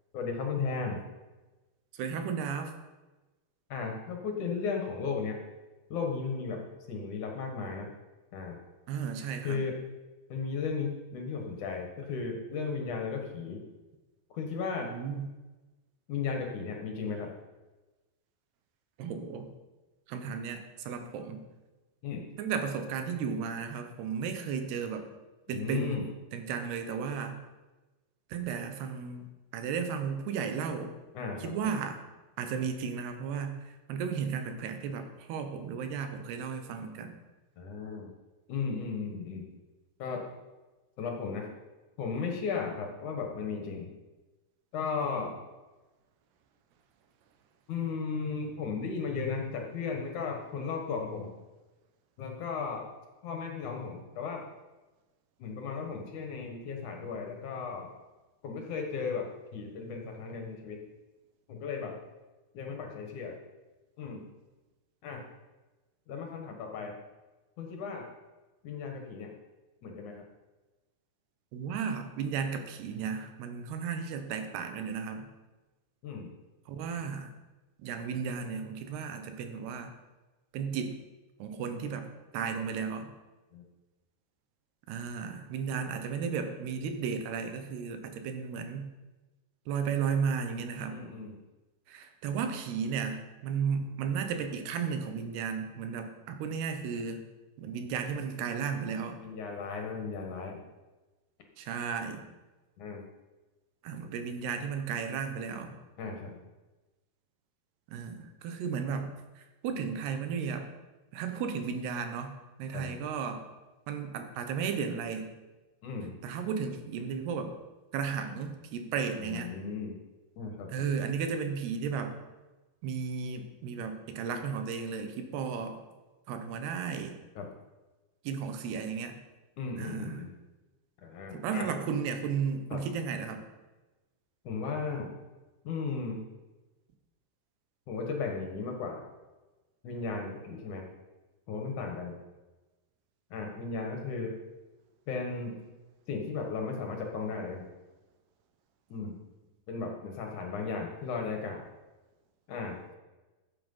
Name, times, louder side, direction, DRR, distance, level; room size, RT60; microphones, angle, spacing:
voice 1, 0.1-1.0 3.7-5.4 5.9-6.6 6.9-7.9 8.3-8.6 9.4-9.7 10.3-13.6 14.3-14.9 16.1-17.3 22.0-22.3 25.5-26.1 31.1-31.7 37.6-38.1 38.5-39.5 40.0-40.3 41.0-41.5 42.0-43.9 44.7-45.4 47.7-51.3 52.2-52.9 53.2-54.4 55.4-57.9 58.4-60.8 61.5-61.9 62.5-63.4 64.0-64.2 65.0-65.2 66.1-66.9 67.6-68.1 68.6-69.3 69.8-70.2 76.0-76.3 83.5-83.6 90.9-91.4 99.2-100.6 102.8-103.0 106.0-106.4 112.7-113.0 115.8-116.2 119.2-120.0 120.4-120.9 127.4-127.5 129.6-130.3 131.0-131.7 132.7-132.8 134.4-135.1 135.6-136.2 137.9-139.0 139.8-140.9 141.5-142.1 143.3-144.3 145.1-145.6 146.1-147.7 148.9-149.2 149.7-151.6 152.5-152.8, left 5 dB, 60° left, 3 dB, 2.6 m, -35 dB
voice 2, 1.9-2.7 8.9-9.7 14.8-15.3 19.0-19.5 20.1-21.4 22.4-25.1 25.5-26.0 26.3-27.4 28.3-29.3 29.5-30.9 31.4-32.0 32.4-37.1 71.5-75.3 76.7-77.3 77.8-79.9 80.5-81.0 81.4-83.1 84.9-88.9 89.7-91.0 91.9-97.2 97.6-99.2 101.6-102.2 103.8-105.8 107.9-110.7 111.1-113.4 113.9-115.3 116.2-117.5 117.9-119.5 120.7-122.2 122.8-125.8 126.3-127.2 128.2-129.2 129.8-130.2 131.3-133.4, right 6 dB, 85° right, 7 dB, 3.2 m, -34 dB
14.5 x 8.6 x 5.6 m, 1.1 s
omnidirectional pair, 4.5 m